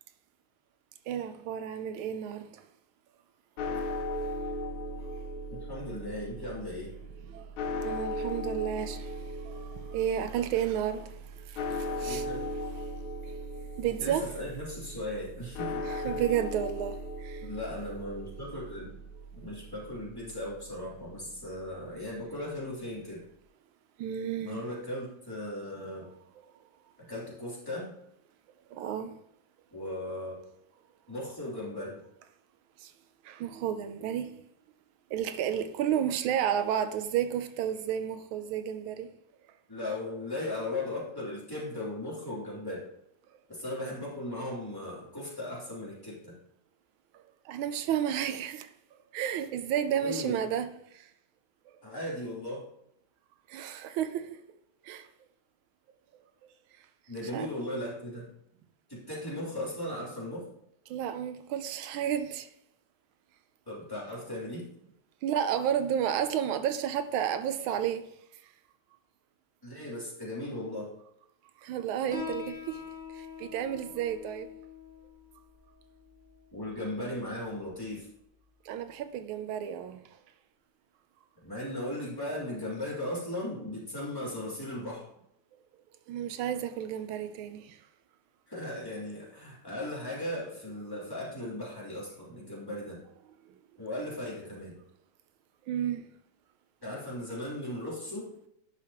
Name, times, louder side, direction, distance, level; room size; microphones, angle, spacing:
voice 1, 1.1-2.6 7.3-7.5 7.8-12.3 13.2-13.3 13.8-14.3 15.8-17.5 24.0-24.6 28.7-29.2 32.8-32.9 33.2-34.5 35.1-39.1 47.1-48.7 49.1-51.1 51.7-51.8 53.5-54.4 54.8-55.1 56.4-56.9 57.3-57.5 60.9-62.5 65.2-68.5 71.6-72.8 73.1-74.5 78.6-80.0 86.1-87.8 93.5-93.6 95.6-96.0, right 9 dB, 85° right, 1.4 m, -32 dB
sound 1, 3.6-21.8, left 1 dB, 90° left, 1.6 m, -38 dB
voice 2, 5.5-6.9 12.1-12.5 14.0-16.2 17.4-18.9 19.3-23.2 24.4-26.1 27.0-27.9 29.7-30.4 31.1-32.0 39.7-42.9 43.5-46.3 50.0-50.4 51.8-52.7 57.1-58.3 58.9-60.5 63.7-64.7 69.6-70.9 76.5-78.1 81.4-85.0 88.5-93.0 93.8-94.8 96.8-98.3, left 1 dB, 10° left, 3.1 m, -37 dB
Piano, 72.1-79.2, left 5 dB, 35° right, 1.8 m, -45 dB
10.5 x 6.0 x 2.9 m
omnidirectional pair, 2.2 m